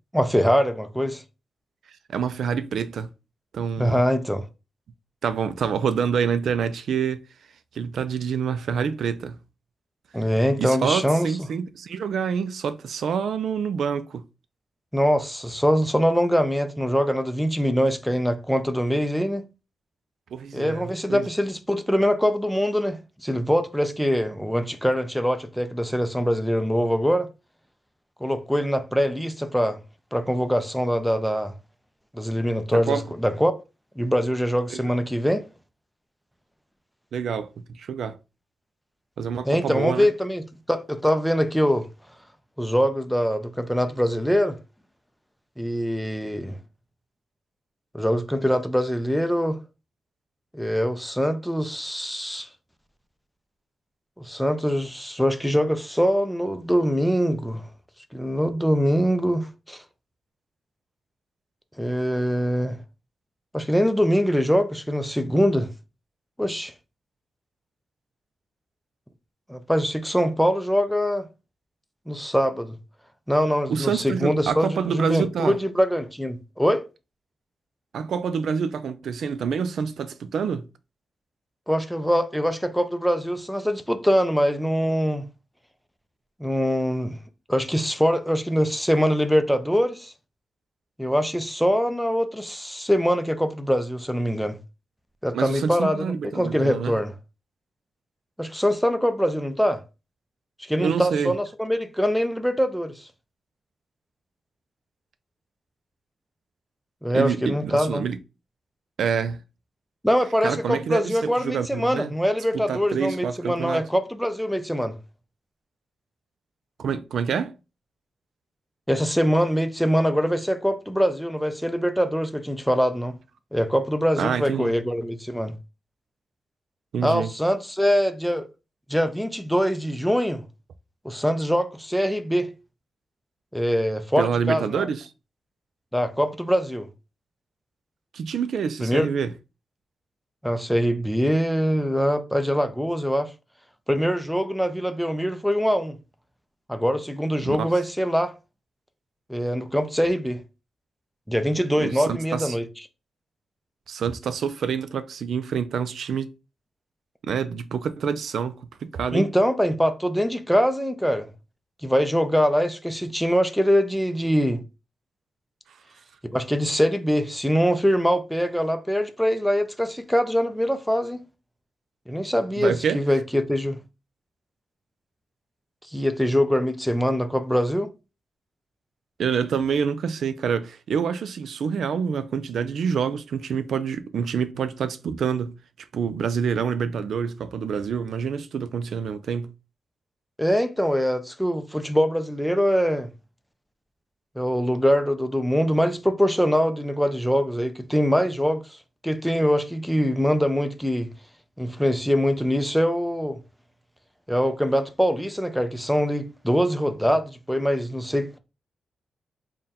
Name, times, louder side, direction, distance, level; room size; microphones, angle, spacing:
voice 1, 0.1-1.2 3.8-4.5 10.1-11.3 14.9-19.4 20.5-27.3 28.2-29.8 30.1-31.5 32.1-33.5 34.0-35.4 39.4-41.9 42.6-44.6 45.6-46.6 47.9-49.6 50.5-52.5 54.2-57.6 58.1-59.8 61.8-62.8 63.5-65.7 66.4-66.7 69.5-71.3 72.1-72.8 73.3-76.8 81.7-85.3 86.4-87.2 87.5-90.1 91.0-94.6 95.2-97.1 98.4-99.8 100.7-103.0 107.0-108.1 110.0-115.0 118.9-123.1 123.5-125.5 127.0-128.5 128.9-130.4 131.0-132.5 133.5-134.9 135.9-136.9 138.8-139.1 140.4-143.3 143.9-146.0 146.7-148.3 149.3-150.4 151.3-152.7 159.1-161.3 161.8-164.6 166.2-171.2 172.1-173.8 175.9-177.9 190.4-193.1 194.4-198.6 199.0-201.1 201.6-203.4 204.3-208.4, equal, ahead, 0.4 m, -23 dB
voice 2, 2.1-3.1 3.5-4.0 5.2-7.2 7.7-9.4 10.6-14.2 20.3-21.3 32.7-33.0 34.7-35.0 37.1-38.2 39.2-40.1 73.7-75.6 77.9-80.7 95.3-97.0 100.8-101.4 107.1-108.2 109.0-109.4 110.4-112.1 112.7-113.8 116.8-117.5 124.2-124.7 126.9-127.3 134.2-135.1 138.1-139.3 147.4-147.7 151.8-152.6 153.9-156.3 157.2-159.3 172.6-173.0 179.2-185.6 185.9-189.5, right 6 dB, 80° right, 0.3 m, -27 dB
3.6 x 2.2 x 4.1 m
wide cardioid pair, 110°, 0 cm